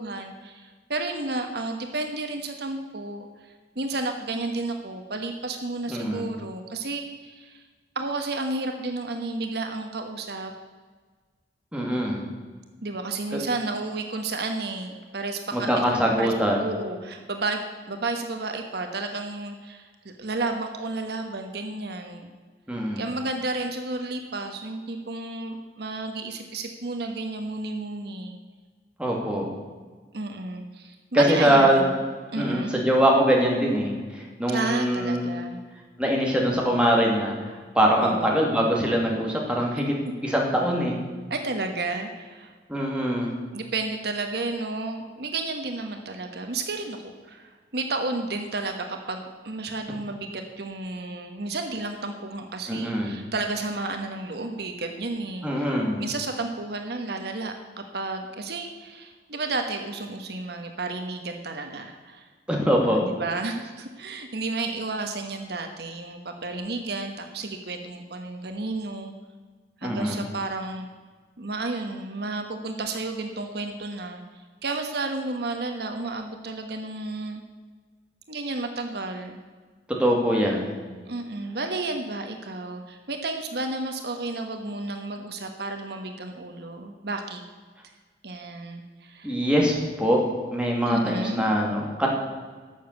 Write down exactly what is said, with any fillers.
Pero yun nga, ah, depende rin sa tampo. Minsan nak ganyan din ako, palipas muna Mm. siguro. Kasi ako kasi ang hirap din nung ano, eh, biglaang kausap. Mm. 'Di ba kasi Ka minsan nauuwi kung saan, eh, parehas pa kami or parehas pa Magkakasagutan. oo, babae babae sa babae pa talagang la lalaban kung lalaban, ganyan. Kaya Mm. maganda rin siguro lipas yung tipong mag-iisip-isip muna ganyan, muni-muni. Opo. Mm. Kasi Mainam sa din. mm, Mm. sa jowa ko ganyan din, eh. Nung Ah, talaga? nainis siya dun sa kumare niya, parang ang tagal Oo. bago sila nag-usap, parang higit isang taon, eh. Ay talaga? Mm. Depende talaga, eh, 'no? May ganyan din naman talaga, maski rin ako. May taon din talaga kapag masyadong mabigat yung minsan 'di lang tampuhan kasi, Mm. talagang samaan na ng loob, eh, ganyan, eh. Mm. Minsan sa tampuhan lang lalala kapag kasi 'di ba dati usong-uso yung mga parinigan talaga? Oh, 'di Opo. ba? Hindi maiiwasan yan dati, yung paparinigan tapos sige kuwento mo kung anong-kanino, hanggang sa Mm. parang ma ayun, mapupunta sa'yo ganitong kuwento na. Kaya mas lalong lumalala, umaabot talaga ng ganyan, matagal. Totoo po yan. Mm. Bale yan ba, ikaw, may times ba na mas okey na 'wag munang mag-usap para lumamig ang ulo? Bakit? Yan. Yes po, may mga times Mm. na ano kat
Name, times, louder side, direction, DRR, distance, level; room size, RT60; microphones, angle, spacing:
voice 1, 0.0-7.6 7.9-10.5 12.8-16.3 16.6-17.6 17.9-19.9 20.2-22.3 23.0-28.4 30.1-32.0 32.3-32.8 34.5-35.6 38.0-38.4 39.7-39.9 41.3-42.5 43.5-55.6 56.0-57.5 57.9-62.2 62.9-69.1 69.8-70.9 71.4-74.2 74.6-77.4 78.3-79.4 81.0-87.4 88.2-89.3 90.8-91.5, right 3 dB, 65° right, 5 dB, 1.2 m, -32 dB
voice 2, 5.9-6.2 11.7-12.2 13.3-13.4 15.5-16.7 22.7-23.0 29.0-29.5 31.1-31.8 32.4-35.2 36.0-39.9 40.2-41.0 42.7-43.4 52.7-53.2 55.4-56.0 62.5-63.0 69.8-70.2 80.0-80.7 89.2-90.2 90.5-92.1, equal, 5° right, -2 dB, 2.6 m, -23 dB
12.0 x 7.2 x 8.0 m, 1.4 s
head